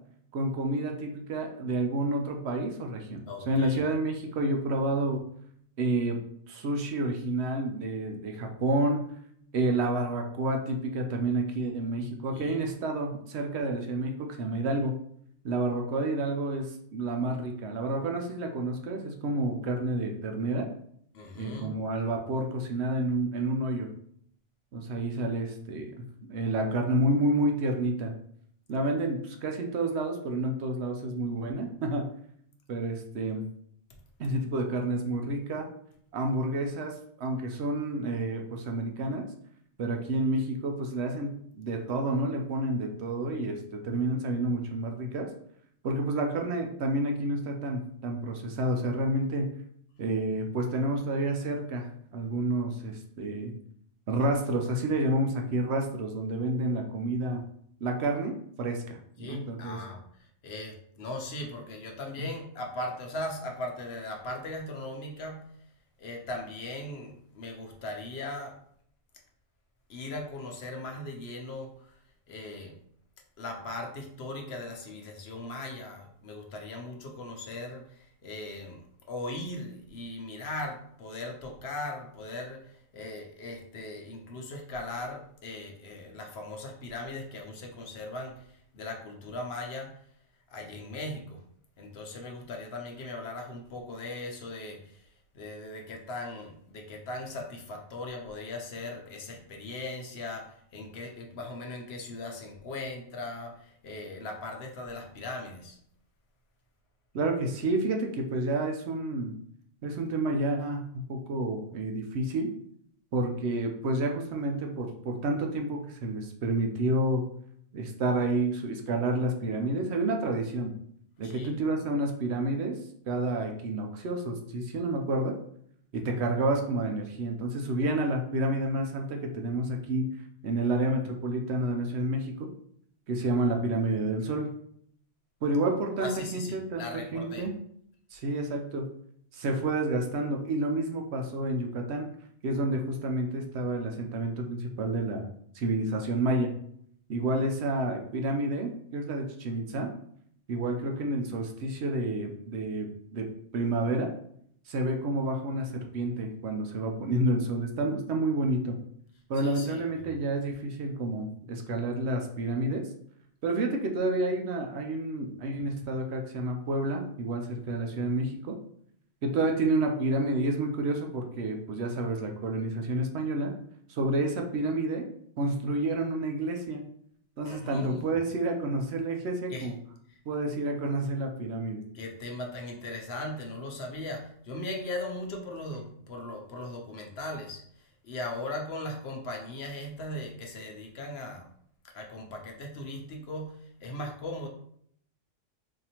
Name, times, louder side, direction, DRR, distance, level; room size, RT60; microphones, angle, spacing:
voice 1, 0.3-5.2 5.8-6.2 6.5-9.0 9.5-15.0 15.4-20.7 21.4-23.9 24.7-25.9 26.2-28.1 28.7-32.1 32.7-33.4 34.2-35.7 36.1-39.3 39.8-45.3 45.8-49.5 50.0-53.5 54.1-57.4 57.8-59.8 62.2-62.3 107.1-109.3 109.8-112.5 113.1-117.2 117.7-120.7 121.2-122.8 123.1-125.3 125.9-130.1 130.4-132.5 133.1-134.5 135.4-137.5 138.1-138.8 139.3-142.1 142.4-145.3 145.5-146.5 147.1-149.9 150.5-153.3 153.5-154.1 154.7-158.7 159.3-162.9 163.4-168.5 169.2-173.5 173.9-175.1 175.4-176.8 177.4-179.7 180.3-181.8, right 1 dB, 70° right, 3 dB, 0.9 m, -29 dB
voice 2, 3.3-3.9 12.3-12.6 21.1-21.8 59.2-65.5 66.0-68.5 69.9-71.9 72.3-72.8 73.4-78.8 79.1-90.0 90.5-91.4 91.8-95.1 95.3-105.8 121.2-121.6 136.0-137.5 159.3-160.2 177.4-178.2 179.5-179.7 181.9-191.5 191.8-194.5, left 2 dB, 65° left, 2 dB, 0.9 m, -39 dB
4.0 x 2.7 x 2.8 m, 0.65 s
omnidirectional pair, 1.2 m